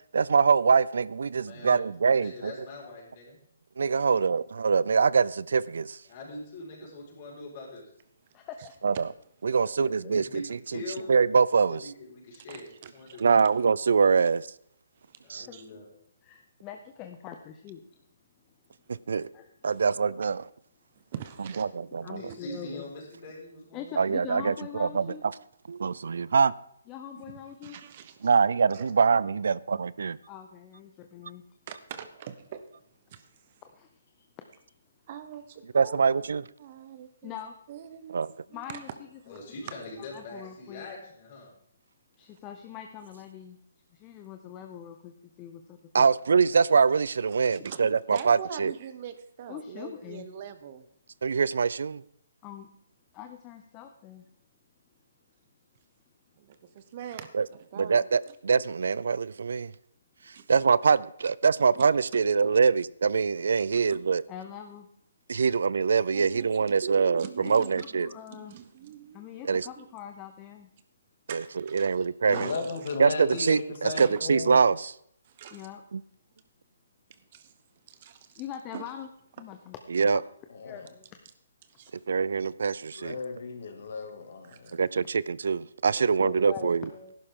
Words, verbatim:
That's my whole wife, nigga. We just Man, got engaged. Nigga, that's my wife, nigga. Nigga, hold up, hold up, nigga. I got the certificates. I do too, nigga. So what you want to do about this? Hold up. We gonna sue this bitch because she, she, she married both of us. We can share. Nah, we gonna sue her ass. Mac, you can't park for shit. I got fucked up. I'm fucked up. Oh yeah, I got you fucked up. I'm close on you, huh? Your homeboy roll with you? Nah, he got a seat behind me. He better fuck right there. Oh, okay, I ain't tripping in. You got somebody with you? No. Oh, okay. Maya, she just. Well, she trying to get that backseat action, huh? She so she might come to Levy. She just wants to level real quick to see what's up. With I was really. That's where I really should have went because that's my pocket shit. That's what mixed up. Who's shooting? And level. So you hear somebody shooting? Um, I just heard something. For smash. But, but that that that's ain't nobody looking for me. That's my pot. That's my partner shit at a Levy. I mean, it ain't his, but at level. He, I mean, level. Yeah, he the one that's uh promoting that shit. Uh, I mean, it's a couple cars out there. It ain't really cracking. That's because the Chiefs. That's because the Chiefs lost. Yep. You got that bottle? Yep. It's right here in the passenger seat. I got your chicken too. I should have warmed it up for you.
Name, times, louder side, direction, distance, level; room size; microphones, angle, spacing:
voice 1, 0.1-2.5 3.8-6.0 8.8-8.9 9.4-10.8 11.1-11.9 13.2-14.5 15.3-15.5 19.1-19.3 19.6-20.5 21.6-22.2 24.0-25.1 25.7-26.5 28.2-30.2 35.7-36.4 38.1-38.3 45.9-48.7 51.2-52.0 57.3-57.5 57.8-59.7 60.5-64.2 65.3-68.1 69.4-69.7 71.3-71.4 71.7-72.5 73.0-74.9 75.9-76.0 79.9-80.2 82.1-83.2 84.7-86.8, right 5 dB, 70° right, 0.4 m, -24 dB
voice 2, 1.4-3.4 6.1-7.8 10.0-11.1 11.6-13.2 15.2-15.9 22.1-24.1 39.3-41.5, left 2 dB, 35° left, 5.0 m, -43 dB
voice 3, 8.3-8.9 9.6-10.1 15.3-15.6 16.2-18.0 19.3-19.5 21.9-22.9 23.7-25.2 26.9-27.8 30.3-31.5 33.6-34.0 34.4-34.5 37.2-37.6 38.5-38.9 39.3-39.4 40.0-40.9 42.2-43.6 43.9-46.1 49.5-50.3 52.4-52.7 53.1-54.3 64.3-64.9 67.4-68.6 69.1-70.7 75.5-75.8 78.3-79.1 79.4-79.8 80.1-80.2 80.6-81.1 85.9-87.1, left 10 dB, 20° left, 0.6 m, -43 dB
voice 4, 12.5-13.2 15.0-15.7 19.6-19.7 21.1-21.7 27.2-27.3 27.6-28.3 28.7-28.9 31.7-32.8 33.1-33.6 35.1-36.2 36.6-37.3 37.7-38.2 38.5-38.8 39.7-39.8 47.3-50.9 56.4-58.1 60.3-60.5 61.8-61.9 62.1-62.2 63.7-64.0 66.1-69.3 69.8-69.9 71.3-72.9 73.3-73.4 73.9-74.2 75.2-75.7 77.3-77.5 77.9-78.4 78.7-78.8 81.6-81.9 84.4-84.8, right 8 dB, 35° right, 0.7 m, -43 dB
voice 5, 72.3-74.6 80.5-80.9 83.0-84.8, left 4 dB, 60° left, 2.1 m, -35 dB
14.0 x 11.5 x 3.7 m
hypercardioid pair, 165°, 0 cm